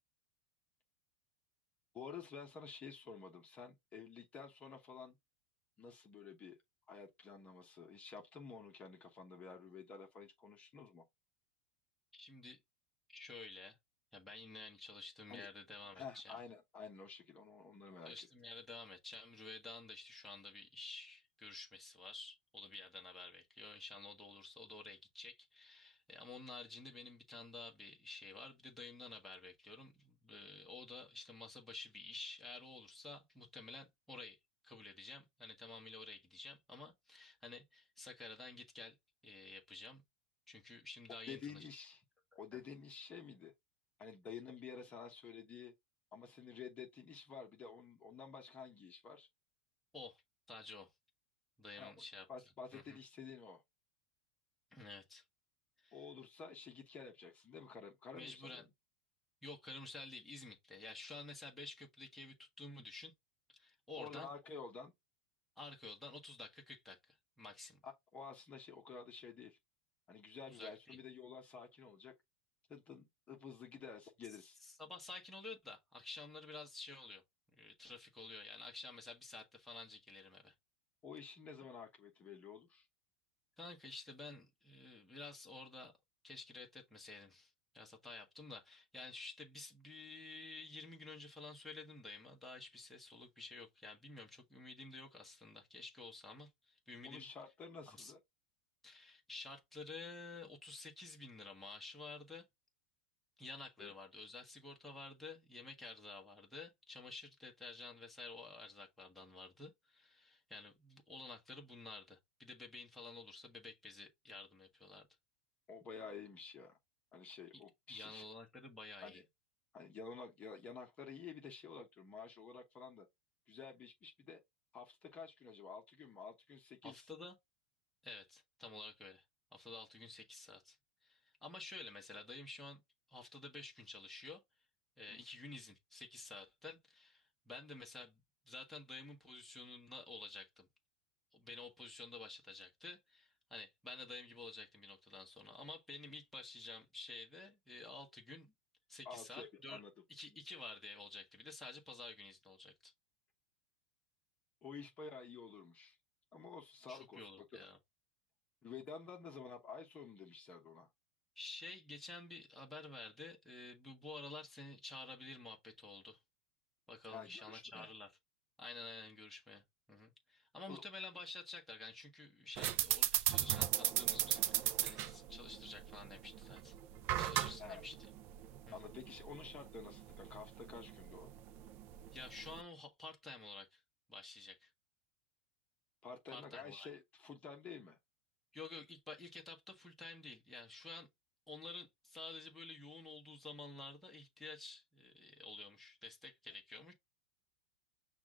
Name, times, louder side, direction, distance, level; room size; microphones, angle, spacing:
voice 1, 1.9-5.2 5.8-6.6 6.9-11.0 15.3-15.5 15.9-18.1 41.3-42.0 42.4-43.5 44.0-45.7 46.1-49.3 51.7-51.9 52.3-53.6 55.9-58.7 64.0-64.9 67.8-69.6 70.1-72.1 72.7-74.6 81.0-82.9 97.0-98.2 103.8-103.9 115.7-116.7 117.1-118.2 119.0-119.2 119.7-123.1 123.5-124.4 124.7-127.1 135.1-135.2 149.0-149.9 154.6-156.0 156.3-157.4 158.6-160.9 167.1-167.9 170.7-170.8 177.6-177.8 178.7-181.3 186.0-188.0, left 5 dB, 25° left, 1.1 m, -51 dB
voice 2, 12.1-12.6 13.1-13.8 14.1-16.4 18.0-34.4 34.6-38.9 39.2-40.0 40.5-41.7 42.3-42.4 49.9-50.2 50.5-50.9 51.6-52.3 52.7-53.0 54.7-55.2 55.8-56.0 58.1-58.7 59.4-63.1 63.5-64.3 65.6-67.8 70.5-71.0 74.6-77.2 77.6-80.5 83.6-85.9 86.2-97.3 97.9-98.1 98.8-102.4 103.4-115.1 117.9-119.2 126.8-127.3 128.0-129.2 129.5-130.8 131.0-132.8 133.1-134.4 135.0-138.2 138.5-140.7 141.3-148.5 148.9-149.8 150.1-152.9 156.9-157.8 161.4-166.2 166.9-168.1 168.6-169.6 169.9-176.7 177.2-177.9 178.7-178.9 182.1-183.8 184.1-184.7 186.3-186.9 188.5-191.1 191.5-196.9, left 3 dB, 5° left, 1.3 m, -51 dB
sound 1, 172.6-182.6, right 13 dB, 40° right, 0.5 m, -37 dB
5.9 x 2.5 x 3.6 m
supercardioid pair, 135°, 6 cm